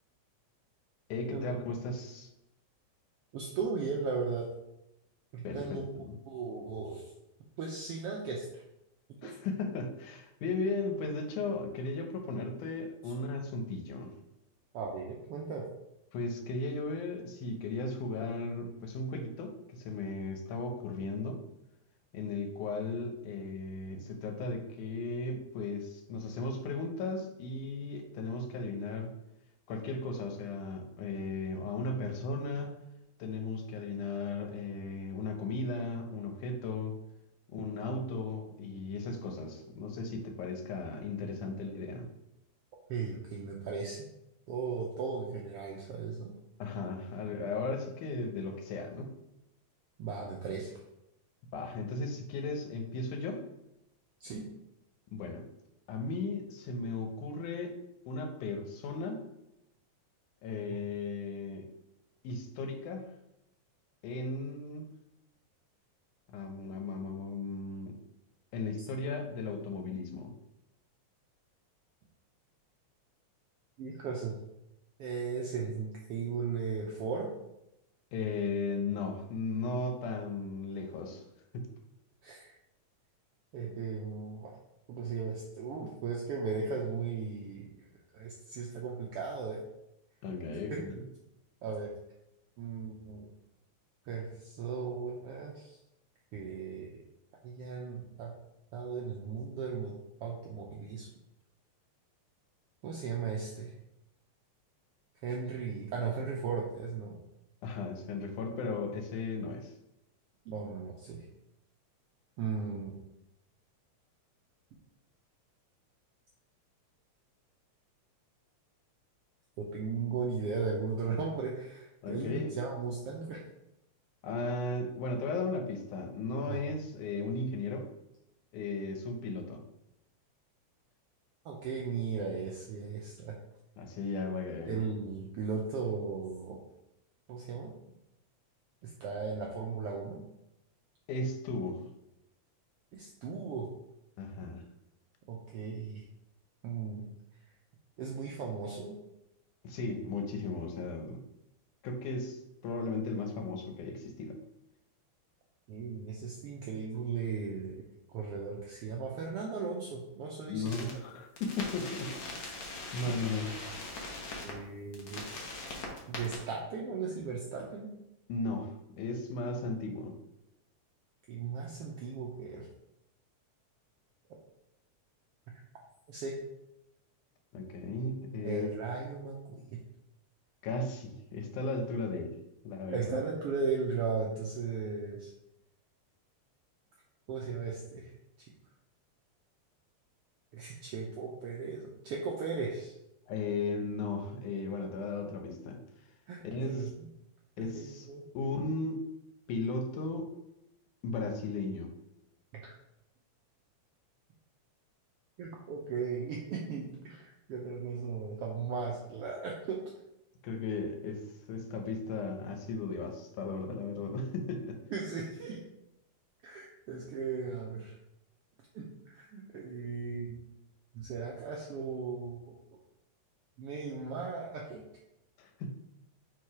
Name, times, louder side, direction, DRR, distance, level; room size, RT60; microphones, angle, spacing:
voice 1, 1.1-2.3 5.4-6.2 9.2-14.2 16.1-21.4 22.1-29.1 29.7-32.8 33.2-37.0 37.5-42.1 46.6-49.2 51.5-53.4 55.1-55.5 55.9-57.7 58.1-59.2 60.4-61.7 62.2-63.1 64.0-64.9 66.3-68.0 68.5-70.3 78.1-81.2 81.5-81.7 90.2-90.9 107.6-109.7 122.0-122.6 124.2-127.9 128.5-129.7 133.8-134.8 141.1-141.8 144.2-144.6 149.6-151.2 151.8-154.4 160.5-162.7 162.9-163.5 168.3-170.2 177.5-178.7 180.6-182.4 182.6-183.1 193.3-195.8 196.4-196.9 197.6-198.1 198.3-199.0 199.5-200.3 201.0-201.9 210.4-214.8 225.4-225.7, left 3 dB, 85° left, 5 dB, 2.3 m, -36 dB
voice 2, 3.3-4.5 5.3-5.8 6.3-7.1 7.6-8.6 9.2-9.4 14.7-15.6 42.9-44.1 44.5-46.3 50.0-50.8 54.2-54.5 73.8-74.3 75.0-77.3 82.2-82.6 83.5-84.6 84.9-87.7 88.1-89.6 90.7-90.8 91.6-91.9 92.6-93.3 94.0-95.8 96.3-96.9 97.4-98.3 98.7-99.9 100.2-101.1 102.8-103.7 105.2-107.1 110.5-111.3 112.4-113.0 119.6-123.4 126.5-126.7 131.4-133.4 134.7-136.6 137.3-137.7 138.8-140.2 142.9-143.7 145.3-146.0 146.6-147.1 148.0-149.0 155.7-157.8 158.1-160.9 162.4-162.6 164.4-165.2 166.1-167.9 171.3-172.7 176.1-176.4 178.4-179.8 182.9-185.3 187.3-188.1 190.5-192.9 196.3-197.1 197.6-198.2 202.5-202.7 205.4-209.8 214.9-215.6 216.4-218.0 218.7-220.4 220.9-222.5 223.6-224.8, right 5 dB, 80° right, -1 dB, 1.3 m, -37 dB
sound 1, 160.7-160.9 161.4-164.5 164.9-166.4, left 3 dB, 60° left, 1.2 m, -41 dB
4.6 x 4.6 x 4.7 m, 0.88 s
omnidirectional pair, 3.5 m